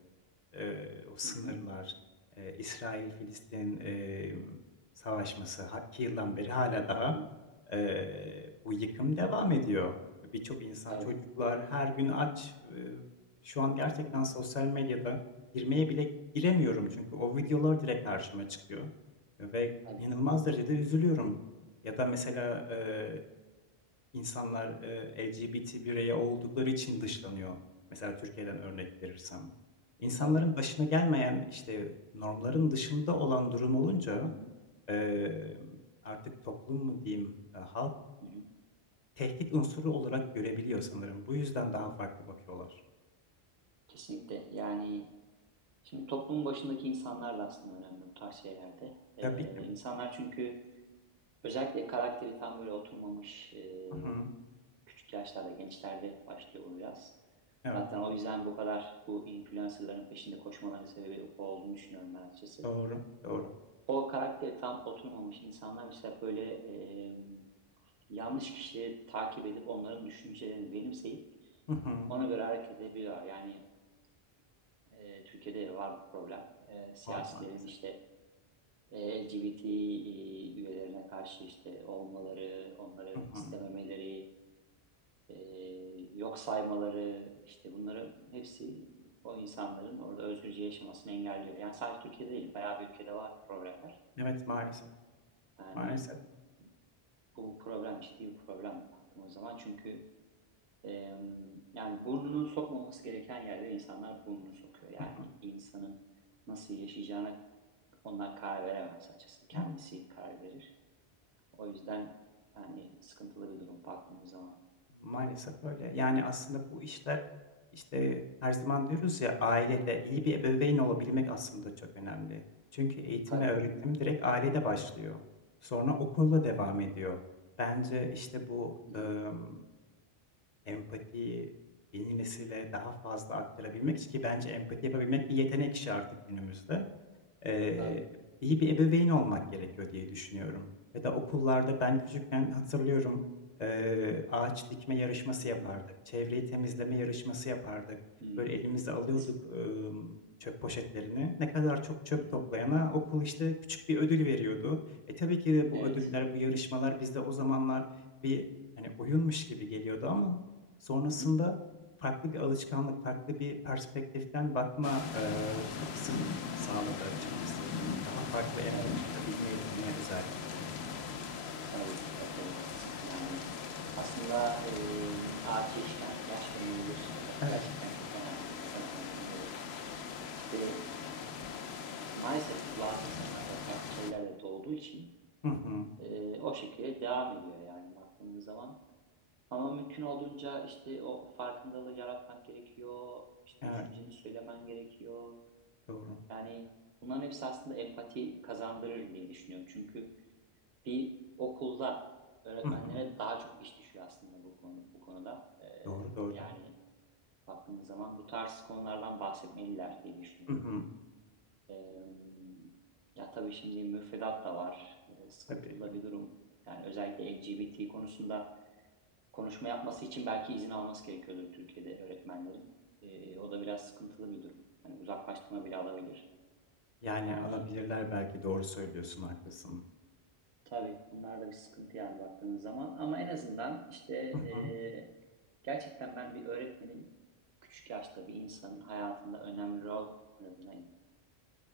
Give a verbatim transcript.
Eee, o sınırlar, eee, İsrail-Filistin, emm, savaşması ha iki yıldan beri hâlâ daha, eee, bu yıkım devam ediyor. Birçok insan, Evet. çocuklar her gün aç. Iıı, şu an gerçekten sosyal medyada girmeye bile giremiyorum çünkü o videolar direkt karşıma çıkıyor ve Evet. inanılmaz derecede üzülüyorum. Ya da mesela, eee, insanlar, eee, L-G-B-T bireyi oldukları için dışlanıyor. Mesela Türkiye'den örnek verirsem. İnsanların başına gelmeyen, işte, normların dışında olan durum olunca, emm, artık toplum mu diyeyim, eee, halk tehdit unsuru olarak görebiliyor sanırım. Bu yüzden daha farklı bakıyorlar. Kesinlikle. Yani, şimdi toplumun başındaki insanlar da aslında önemli bu tarz şeylerde. Tabii Eee, ki. insanlar çünkü özellikle karakteri tam böyle oturmamış, Hı eee, hı. küçük yaşlarda, gençlerde başlıyor bu biraz. Evet. Zaten o yüzden bu kadar bu influencer'ların peşinde koşmalarının sebebi o olduğunu düşünüyorum ben açıkçası. Doğru, doğru. O karakteri tam oturmamış insanlar mesela böyle, emm, yanlış kişileri takip edip onların düşüncelerini benimseyip Hı hı. ona göre hareket edebiliyorlar. Yani, eee, Türkiye'de var bu problem. Eee, Var siyasilerin, maalesef. işte, eee, L-G-B-T, iii, üyelerine karşı, işte, olmaları, Hı onları hı. istememeleri, eee, yok saymaları, işte, bunların hepsi o insanların orada özgürce yaşamasını engelliyor. Yani sadece Türkiye'de değil, bayağı bir ülkede var bu problemler. Evet, maalesef. Yani, Maalesef. bu problem ciddi bir problem baktığımız zaman çünkü, emm, yani burnunu sokmaması gereken yerde insanlar burnunu sokuyor. Hı hı. Yani bir insanın nasıl yaşayacağına onlar karar veremez açıkçası. Kendisi karar verir. O yüzden, yani, sıkıntılı bir durum baktığımız zaman. Maalesef öyle. Yani, aslında bu işler, işte, her zaman diyoruz ya, ailede iyi bir ebeveyn olabilmek aslında çok önemli. Çünkü eğitim ve Tabii. öğretim direkt ailede başlıyor. Sonra okulla devam ediyor. Bence, işte, bu, Hı hı. ımm, empatiyi yeni nesile daha fazla aktarabilmek için ki bence empati yapabilmek bir yetenek işi artık günümüzde. Tabii. Eee, iyi bir ebeveyn olmak gerekiyor diye düşünüyorum. Ya da okullarda ben küçükken hatırlıyorum, eee, ağaç dikme yarışması yapardık. Çevreyi temizleme yarışması yapardık. Böyle Hımm. elimize Evet. alıyorduk, ımm, çöp poşetlerini. Ne kadar çok çöp toplayana okul, işte, küçük bir ödül veriyordu. E, tabii ki de bu Evet. ödüller, bu yarışmalar bizde o zamanlar bir, hani, oyunmuş gibi geliyordu ama Hı hı. sonrasında farklı bir alışkanlık, farklı bir perspektiften bakma, eee, kapısını sağladı açıkçası. Daha farklı empati Evet. kurabilme yeteneği özellikle. Tabii, tabii, tabii. Yani, aslında, eee, ağaç yaşken yaşlanabilir. Evet. Gerçekten çok önemli insan hayatında. Ve maalesef bazı insanlar da farklı şeylerle doğduğu için, Hı hı. eee, o şekilde devam ediyor yani baktığımız zaman. Ama mümkün olduğunca, işte, o farkındalığı yaratmak gerekiyor, işte, Evet, düşünceni söylemen gerekiyor. doğru. Yani, bunların hepsi aslında empati kazandırır diye düşünüyorum. Çünkü bir okulda Hı hı. öğretmenlere daha çok iş düşüyor aslında bu konu bu konuda. Doğru, Eee, doğru. yani, baktığımız zaman bu tarz konulardan bahsetmeliler diye Hı düşünüyorum. hı. Emm, ya, tabii şimdi müfredat da var. Eee, sıkıntılı Tabii. da bir durum. Yani, özellikle L G B T konusunda konuşma yapması için belki izin alması gerekiyordur Türkiye'de öğretmenlerin. Eee, o da biraz sıkıntılı bir durum. Hani, uzaklaştırma bile alabilir. Yani Yani, alabilirler belki, doğru söylüyorsun, haklısın. tabii bunlar da bir sıkıntı yani baktığınız zaman ama en azından, işte, Hı hı. eee, gerçekten ben bir öğretmenin küçük yaşta bir insanın hayatında önemli rol oynadığına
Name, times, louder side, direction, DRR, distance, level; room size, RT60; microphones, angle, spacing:
voice 1, 0.5-1.8 2.4-4.6 5.0-7.1 7.7-10.0 10.4-13.1 13.4-15.2 15.5-16.1 16.3-18.9 19.4-19.7 20.0-21.4 21.8-23.2 24.1-27.5 27.9-29.5 30.0-34.3 34.9-36.2 36.4-37.9 39.2-42.8 49.2-49.7 53.9-54.3 57.6-57.8 62.6-63.5 71.7-72.1 77.1-77.2 83.1-83.5 94.2-94.8 95.7-96.1 105.0-105.2 109.5-109.7 114.9-117.2 117.7-122.4 122.7-125.2 125.6-127.2 127.6-129.6 130.7-131.5 131.9-136.8 137.4-138.0 138.4-140.7 141.0-143.2 143.6-148.0 148.4-150.1 150.4-154.8 155.2-157.8 158.2-158.4 158.8-160.4 160.8-161.6 162.0-163.9 164.1-165.7 165.9-166.2 166.6-167.1 167.4-167.7 168.1-168.8 169.3-170.6 177.4-177.6 185.4-185.9 193.6-193.9 195.9-196.2 202.6-203.0 205.8-206.3 210.5-210.8 215.5-215.7 227.0-229.8 234.3-234.7, left 2 dB, 50° left, 4 dB, 0.6 m, -33 dB
voice 2, 1.2-1.6 6.9-7.2 10.9-11.2 14.0-14.2 19.9-20.0 26.9-27.1 30.1-30.4 34.2-34.5 38.2-38.5 43.9-45.1 45.8-50.6 51.4-54.2 54.9-57.1 57.7-62.6 63.9-67.4 68.1-71.2 72.1-73.6 74.9-78.0 78.9-84.3 85.3-94.0 95.6-96.0 97.3-100.1 100.8-106.0 106.5-107.4 108.0-110.7 111.6-112.1 112.5-114.6 123.3-123.5 128.9-129.1 137.8-138.0 145.4-145.7 148.2-148.6 149.0-149.3 152.1-152.4 155.7-156.1 161.0-161.3 168.7-169.0 171.7-179.5 180.4-180.8 182.1-185.1 186.0-188.7 189.5-195.3 196.3-196.7 197.0-200.1 200.8-201.1 201.4-202.0 202.4-206.0 206.3-206.7 207.5-210.6 211.7-212.7 213.2-216.3 216.6-218.5 219.3-222.7 223.0-224.5 224.8-226.2 227.3-227.7 230.7-235.0 235.6-237.1 237.7-240.1 240.4-240.9, right 3 dB, 75° right, 4 dB, 0.9 m, -41 dB
sound 1, 164.8-184.1, left 6 dB, 80° left, 0.8 m, -40 dB
9.7 x 7.7 x 2.3 m, 1.3 s
omnidirectional pair, 1.1 m